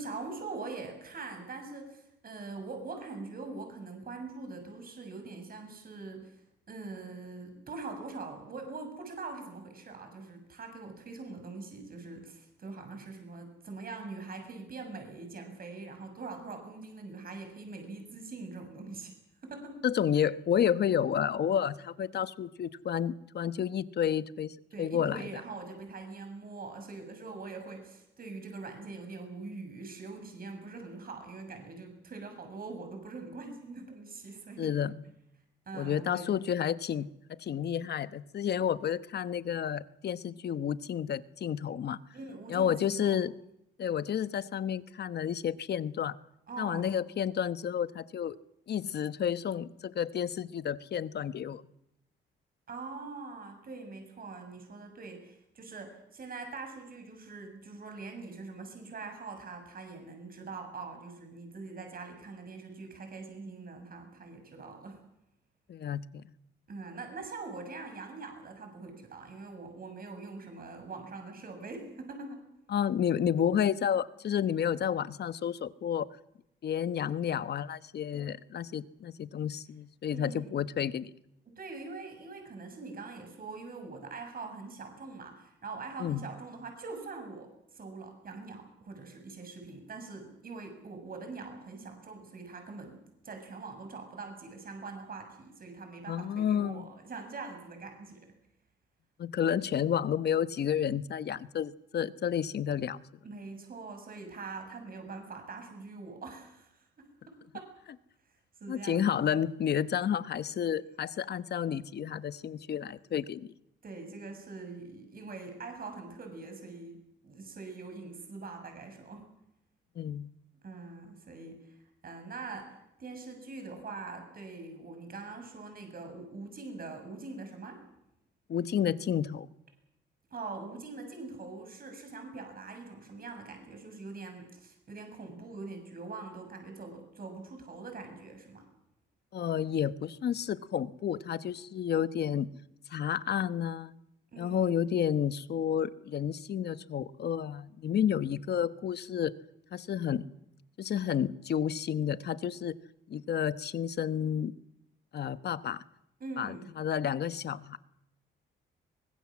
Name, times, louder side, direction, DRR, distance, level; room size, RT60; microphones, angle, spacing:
voice 1, 0.0-6.4 6.7-19.1 19.4-19.8 24.7-34.7 35.7-36.4 41.6-41.7 42.1-43.2 46.5-46.9 52.7-65.0 66.7-72.4 80.1-80.5 81.6-93.0 93.2-98.2 103.2-106.8 107.5-107.7 108.6-109.1 112.5-112.6 113.1-113.2 113.8-117.0 117.2-119.2 120.6-121.8 122.0-127.8 130.3-138.7 144.3-144.8 156.2-156.7, right 3 dB, 45° right, 5 dB, 7.1 m, -43 dB
voice 2, 19.8-25.2 34.6-34.9 35.8-37.1 37.4-42.0 42.5-43.3 43.8-46.2 46.6-48.4 48.7-51.6 65.7-66.2 72.7-76.1 76.6-81.1 86.0-86.2 96.1-96.9 99.2-103.0 108.7-113.5 120.0-120.3 128.5-129.5 139.3-142.5 142.9-143.9 144.4-149.3 149.7-150.2 150.8-152.7 153.1-154.5 155.1-155.8 156.4-157.8, left 9 dB, 55° left, 15 dB, 1.1 m, -31 dB
23.5 x 20.0 x 7.4 m, 0.83 s
cardioid pair, 90°, 20 cm